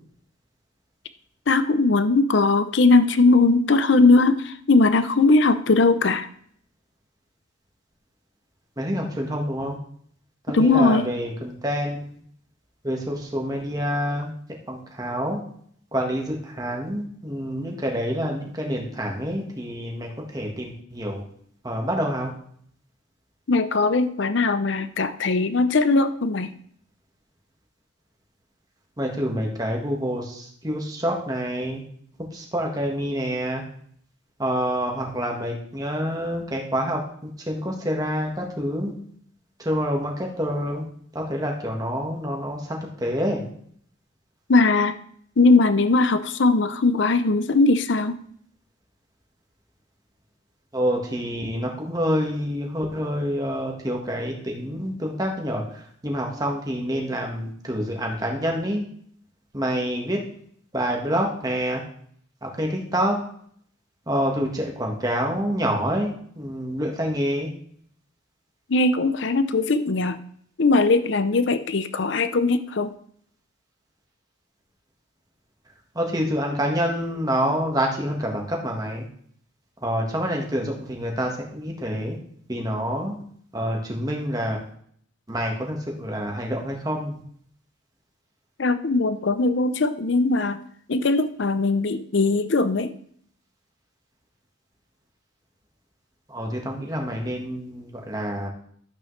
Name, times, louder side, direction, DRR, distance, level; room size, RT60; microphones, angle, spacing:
voice 1, 1.5-6.3 10.5-11.1 23.5-26.5 44.5-45.0 45.4-48.2 68.7-70.2 70.6-72.9 88.6-90.6 90.9-93.0, left 3 dB, 60° left, 12 dB, 0.6 m, -19 dB
voice 2, 8.8-9.8 10.5-12.2 12.8-14.3 14.7-15.4 15.9-21.2 21.6-22.3 29.0-31.8 32.3-33.6 34.4-37.0 37.5-38.9 39.6-40.9 41.1-43.4 50.7-58.8 59.5-60.2 60.7-61.8 62.4-63.2 64.1-67.5 75.9-79.0 79.8-82.2 82.5-83.1 83.5-84.6 85.3-87.2 96.3-98.5, equal, 20° right, 0 dB, 1.5 m, -27 dB
12.0 x 8.6 x 3.2 m, 0.62 s
head